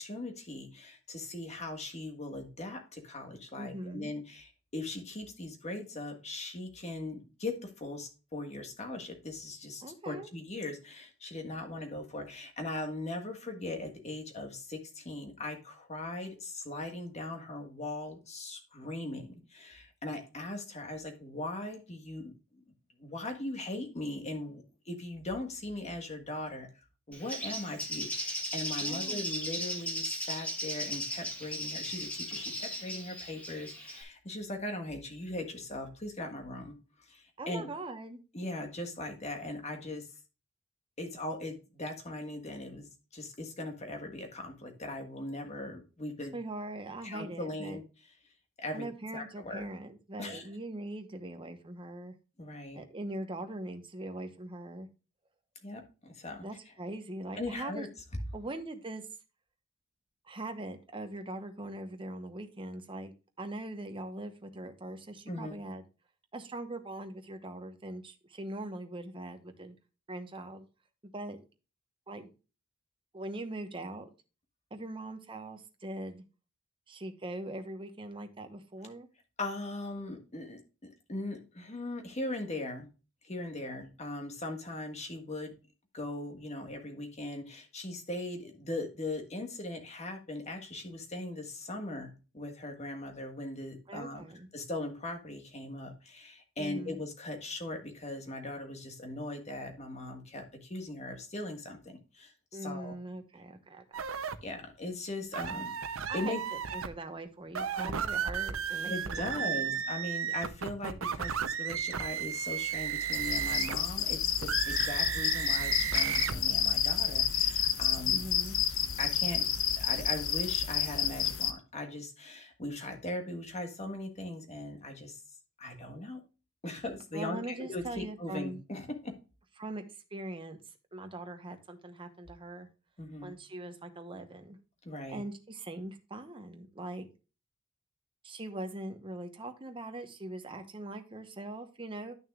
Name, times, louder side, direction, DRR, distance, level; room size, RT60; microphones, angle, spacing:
voice 1, 0.0-22.3 23.0-26.7 27.1-37.7 38.3-40.1 41.0-46.3 47.0-47.8 48.6-48.9 49.1-49.6 50.2-50.4 52.4-52.8 55.6-56.5 57.3-57.9 65.3-65.6 79.4-82.9 83.2-85.5 85.9-94.2 94.5-103.0 104.4-105.7 106.1-106.4 107.6-108.3 108.9-118.2 119.0-119.5 119.8-125.2 125.6-126.2 126.6-129.2 133.0-133.3 134.8-135.2, left 2 dB, 35° left, 4 dB, 1.6 m, -39 dB
voice 2, 3.6-4.1 9.8-10.3 28.8-29.2 37.4-38.2 46.3-47.8 48.7-52.1 52.7-54.9 56.4-57.9 58.3-59.0 60.2-65.8 66.3-69.7 70.1-70.6 71.1-71.4 72.1-72.3 73.1-74.1 74.7-76.2 76.9-79.1 93.9-94.5 96.6-97.0 102.5-103.8 105.3-105.6 106.1-109.8 118.0-118.6 127.1-128.6 129.6-129.8 130.1-130.6 130.9-132.7 133.2-134.6 135.1-137.1 138.2-142.2, right 1 dB, 25° right, 6 dB, 1.0 m, -41 dB
Bird, 27.1-34.0, equal, 5° left, 1.7 m, -37 dB
howling cracklebox, 103.9-104.4 105.3-106.9 107.5-113.9 114.4-116.4, right 8 dB, 85° right, 0.7 m, -34 dB
sound 1, 113.1-121.5, left 9 dB, 85° left, 0.8 m, -30 dB
10.5 x 6.3 x 2.4 m, 0.32 s
head